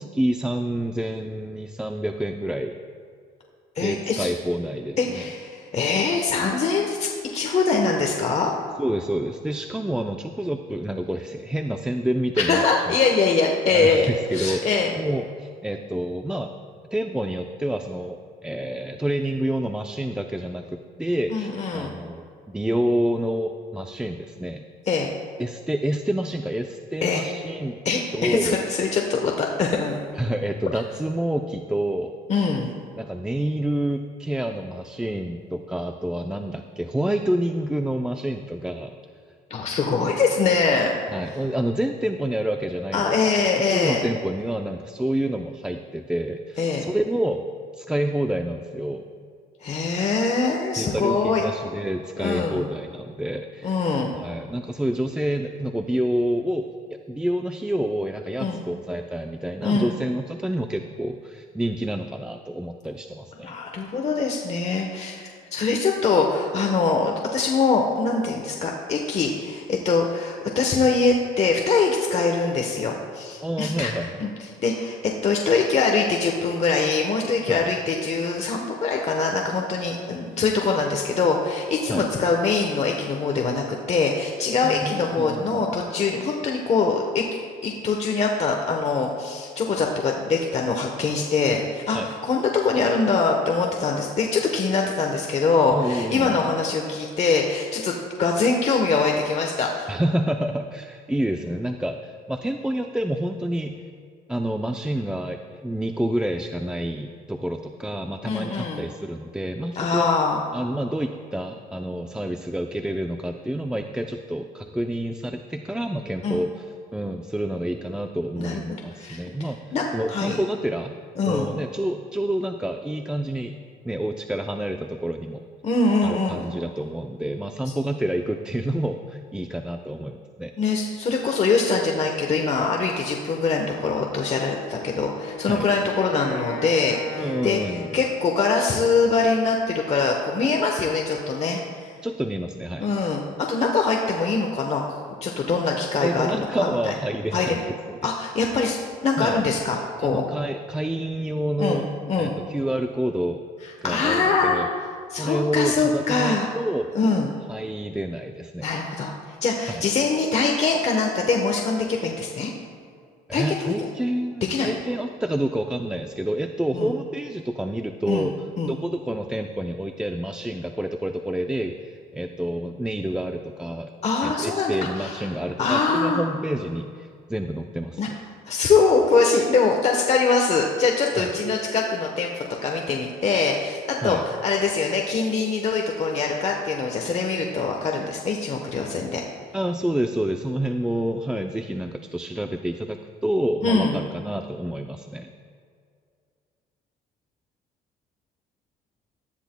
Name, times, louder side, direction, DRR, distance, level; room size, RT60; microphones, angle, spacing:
voice 1, 0.0-2.7 3.8-5.3 8.8-13.2 13.7-14.6 15.0-16.5 16.9-24.6 25.4-27.8 28.1-28.6 30.1-32.1 33.0-38.9 41.1-43.2 43.7-47.4 47.7-49.0 50.8-53.8 54.1-56.7 57.1-63.5 73.4-74.2 77.5-77.7 81.9-82.1 84.6-85.7 91.9-92.1 95.7-96.4 99.9-103.8 104.3-110.1 110.5-116.7 116.9-121.0 121.3-123.5 123.8-125.4 126.0-130.5 135.5-135.7 137.2-138.0 142.0-142.9 146.0-147.8 148.0-148.1 149.2-149.4 150.0-151.9 152.2-153.4 153.8-154.7 155.2-156.9 157.5-158.7 159.7-159.9 163.3-168.3 168.7-173.9 174.2-178.1 181.2-181.3 184.0-184.2 189.5-195.3, right 1 dB, 5° right, 4 dB, 0.5 m, -28 dB
voice 2, 3.8-4.3 5.0-8.5 12.5-14.9 21.3-21.9 24.9-25.1 27.0-27.2 27.8-30.0 32.3-32.7 39.5-40.9 42.9-44.1 46.6-46.9 49.6-51.5 52.2-52.7 53.6-54.1 58.4-58.6 59.6-60.0 63.4-73.9 74.2-74.3 74.6-87.2 87.6-99.9 108.2-108.8 109.7-110.4 116.2-116.4 118.4-118.6 119.0-119.2 119.7-119.8 120.1-120.4 121.2-121.5 125.6-126.4 130.6-137.6 137.9-141.9 142.8-144.8 145.2-146.9 147.3-147.6 148.0-148.8 149.0-150.2 151.6-151.8 152.1-152.3 153.8-154.6 155.1-156.5 156.9-157.3 158.6-159.1 159.4-162.5 163.3-163.7 164.5-164.7 166.7-166.9 168.1-168.3 168.6-168.7 174.0-175.3 175.6-176.2 178.0-178.1 178.5-189.2 193.6-194.0, left 4 dB, 40° left, 1 dB, 1.1 m, -23 dB
Wind instrument woodwind instrument, 134.5-138.7, left 3 dB, 85° left, 1.5 m, -37 dB
18.0 x 12.5 x 2.2 m, 2.2 s
cardioid pair, 110°, 17 cm